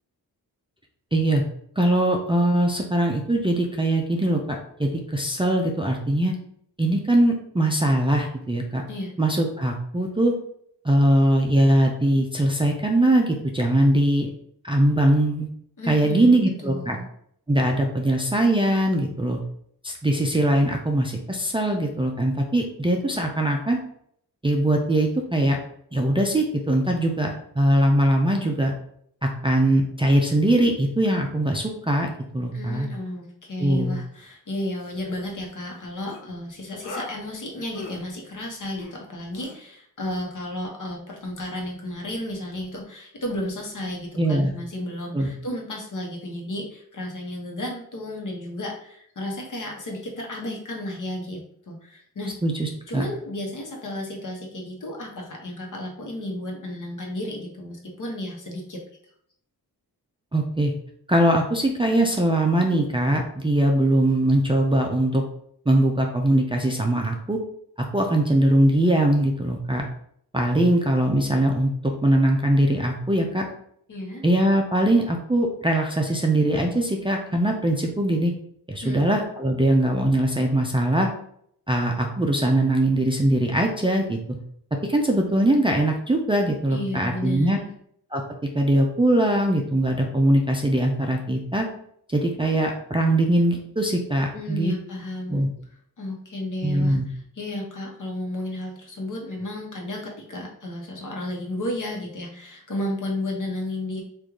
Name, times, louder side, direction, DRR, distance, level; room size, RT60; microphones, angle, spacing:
voice 1, 1.1-1.4 1.8-6.3 6.8-8.8 9.2-10.3 10.8-14.3 14.6-15.5 15.8-17.0 17.5-19.4 19.8-23.8 24.4-25.6 25.9-28.7 29.2-32.9 33.6-34.0 44.2-44.5 45.1-45.3 52.4-53.1 60.3-60.7 61.1-65.2 65.7-67.4 67.8-69.9 70.3-73.4 74.2-78.3 78.7-81.1 81.7-84.2 84.8-87.6 88.1-88.2 88.5-91.7 92.1-94.8 95.3-95.5 96.6-97.1, right 1 dB, 15° right, 0 dB, 0.5 m, -21 dB
voice 2, 15.8-17.1 32.5-51.4 51.7-52.3 52.9-58.8 73.9-74.2 78.8-79.1 86.7-87.7 94.3-95.4 96.0-104.0, left 1 dB, 50° left, -1 dB, 1.1 m, -33 dB
sound 1, 34.1-34.3 34.6-34.9 36.1-36.2 36.8-37.1 37.7-38.0 38.8-39.0 39.3-39.5, left 3 dB, 85° left, 0.9 m, -38 dB
3.1 x 2.6 x 3.6 m, 0.67 s
cardioid pair, 70°, 39 cm